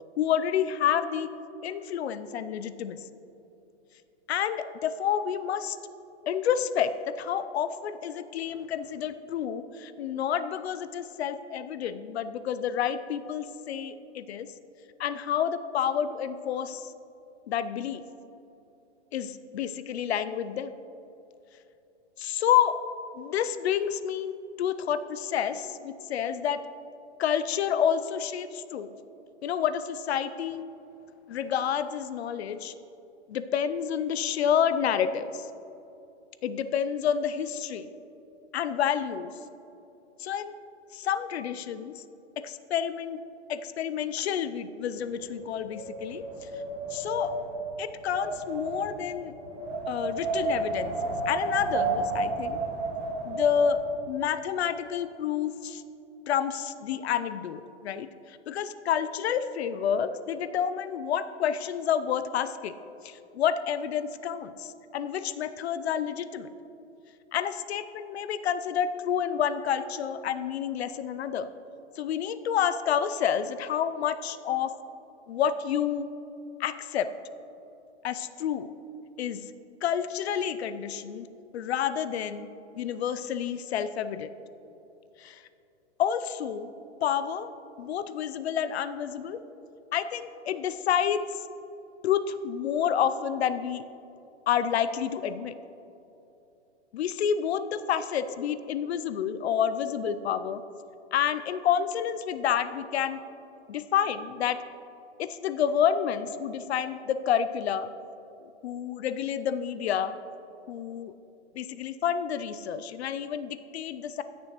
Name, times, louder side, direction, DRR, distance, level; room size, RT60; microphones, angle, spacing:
voice 1, 0.2-1.3 1.6-3.0 4.3-5.8 6.3-14.5 15.0-16.9 17.5-18.0 19.1-20.7 22.2-22.7 23.1-26.6 27.2-28.9 29.4-30.6 31.3-32.7 33.3-35.5 36.4-37.9 38.5-39.3 40.2-40.5 40.9-42.0 42.4-43.2 43.5-46.5 46.9-47.3 47.8-49.3 49.9-52.6 53.3-53.8 54.1-55.8 56.3-62.7 63.0-66.5 67.3-71.5 72.0-74.7 75.3-76.1 76.6-77.1 78.0-78.7 79.2-79.4 79.8-81.3 81.5-82.5 82.7-84.3 85.2-85.4 86.0-86.7 87.0-87.5 87.8-89.4 89.9-91.5 92.0-93.8 94.5-95.5 96.9-100.6 101.1-103.2 103.7-104.6 105.2-107.9 108.6-110.1 110.7-111.1 111.6-114.2, left 8 dB, 65° left, 12 dB, 0.5 m, -29 dB
Wind, 45.0-54.2, right 2 dB, 50° right, 1.8 m, -32 dB
15.5 x 6.8 x 3.0 m, 2.9 s
hypercardioid pair, 155°, 35 cm